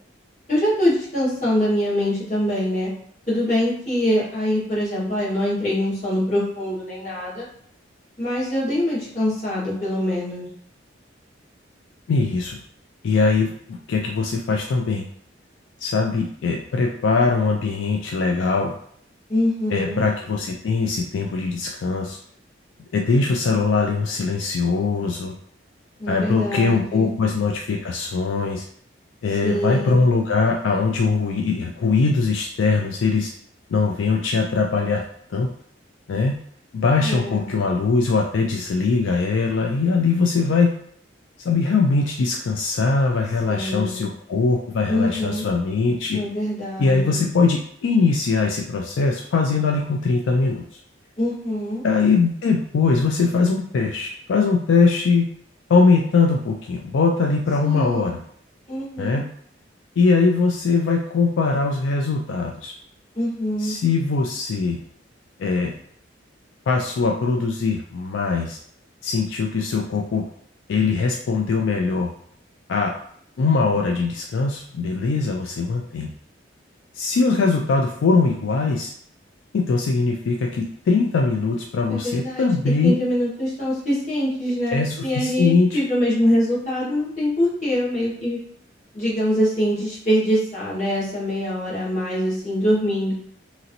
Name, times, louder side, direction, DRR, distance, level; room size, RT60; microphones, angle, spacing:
voice 1, 0.5-2.9 3.3-7.4 8.2-10.5 19.3-20.0 26.0-27.1 29.4-30.0 37.0-37.5 43.5-44.0 44.9-45.5 46.1-47.2 51.2-51.8 57.6-58.1 58.7-59.2 63.1-63.7 81.9-82.4 82.8-88.4 88.9-93.1, equal, 35° left, -8 dB, 1.4 m, -24 dB
voice 2, 12.1-12.6 13.0-13.5 13.9-15.1 15.8-18.7 19.7-22.2 22.9-25.3 26.1-28.6 29.2-33.3 33.7-35.0 35.3-35.5 36.1-36.4 36.7-40.7 41.4-46.2 46.8-50.6 51.8-55.3 55.7-58.2 59.0-59.3 60.0-62.7 63.6-64.8 65.4-65.7 66.7-68.6 69.0-70.2 70.7-72.1 72.7-72.9 73.4-76.1 76.9-78.9 79.5-83.0 84.7-85.8, left 4 dB, 75° left, 1 dB, 0.3 m, -21 dB
2.9 x 2.6 x 2.8 m, 0.63 s
head